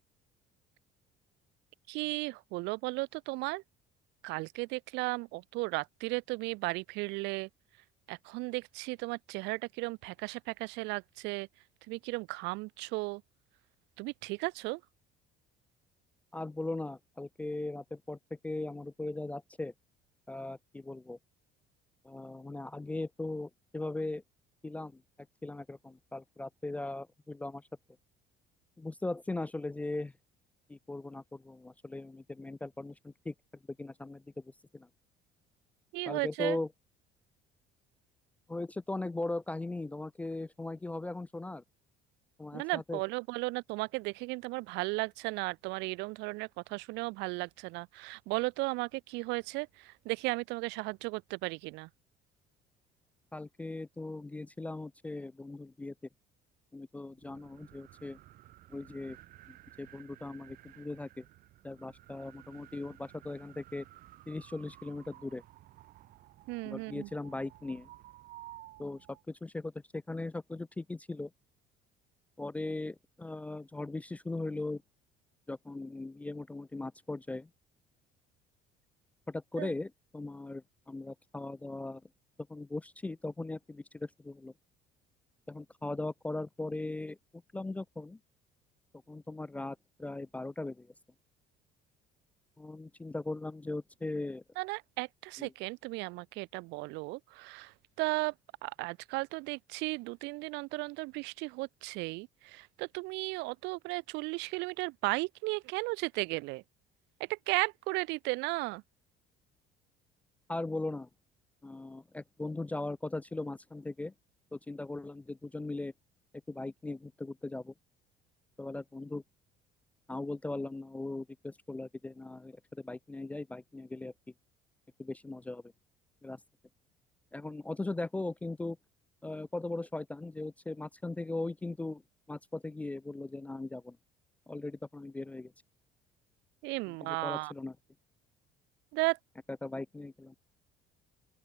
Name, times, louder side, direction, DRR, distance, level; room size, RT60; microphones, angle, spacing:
voice 1, 1.9-3.6 4.2-7.5 8.1-11.5 11.9-13.2 14.0-14.8 35.9-36.6 42.5-51.9 66.5-67.1 79.6-79.7 94.6-98.3 98.6-106.6 107.2-108.8 136.6-137.5 138.9-139.2, right 25 dB, 90° right, 1.1 m, -35 dB
voice 2, 16.3-19.7 20.3-21.2 22.0-24.2 24.6-25.0 25.4-27.7 28.8-30.1 30.7-33.3 33.7-34.9 36.1-36.7 38.5-41.6 42.4-43.0 53.3-55.9 56.7-58.2 58.7-59.2 59.5-61.2 61.6-63.9 64.3-65.4 66.6-67.9 68.8-71.3 72.4-74.8 75.5-77.5 79.3-82.0 82.5-84.5 85.5-88.2 89.1-90.9 92.6-94.4 95.4-95.5 110.5-111.1 111.6-114.1 114.5-115.9 116.5-117.7 118.6-119.2 120.1-124.1 125.0-125.6 126.2-126.4 127.3-128.8 129.2-132.0 132.3-134.0 134.5-135.5 136.9-137.8 139.5-140.3, left 2 dB, 10° left, 0.3 m, -39 dB
sound 1, 57.1-69.2, right 15 dB, 55° right, 2.4 m, -55 dB
open air
cardioid pair, 170°, 18 cm